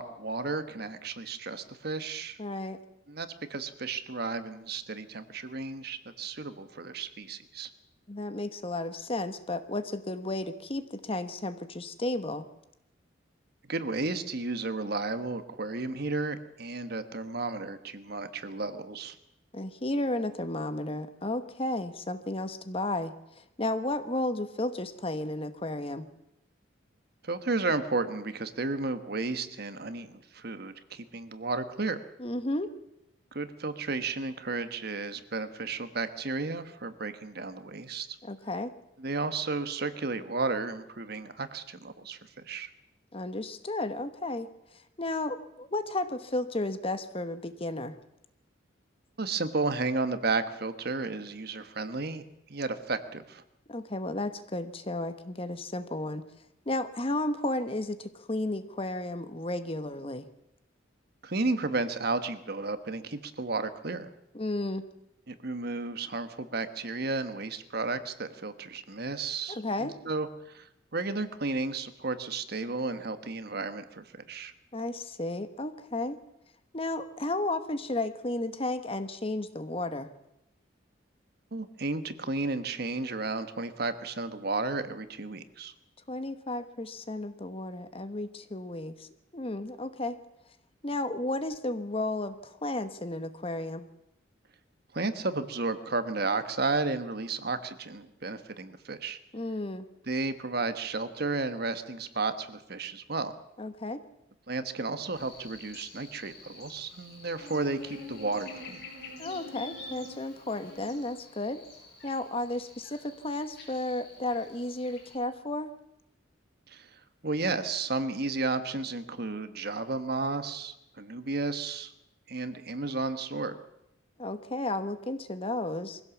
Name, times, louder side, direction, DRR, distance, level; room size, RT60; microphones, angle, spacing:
voice 1, 0.0-2.4 3.1-7.7 13.7-19.2 27.2-32.0 33.3-38.2 39.0-42.2 42.4-42.7 49.2-52.2 52.5-53.4 61.2-64.1 65.3-70.7 70.9-74.5 81.5-85.7 94.9-99.2 100.1-103.3 104.5-108.9 116.7-116.9 117.2-121.9 122.3-123.6, right 3 dB, 55° right, 10 dB, 1.3 m, -33 dB
voice 2, 2.4-2.8 8.1-12.4 19.5-26.1 32.2-32.7 38.2-38.7 43.1-44.5 45.0-47.9 53.7-56.2 56.7-60.3 64.3-64.9 69.5-70.0 74.7-76.2 76.7-80.1 86.1-89.1 89.3-90.2 90.8-93.8 99.3-99.9 103.6-104.0 109.2-111.6 112.0-115.7 124.2-126.0, left 2 dB, 30° left, 10 dB, 1.1 m, -33 dB
Buzz, 105.1-115.1, left 2 dB, 55° left, 7.5 m, -47 dB
23.0 x 16.5 x 7.2 m, 0.84 s
head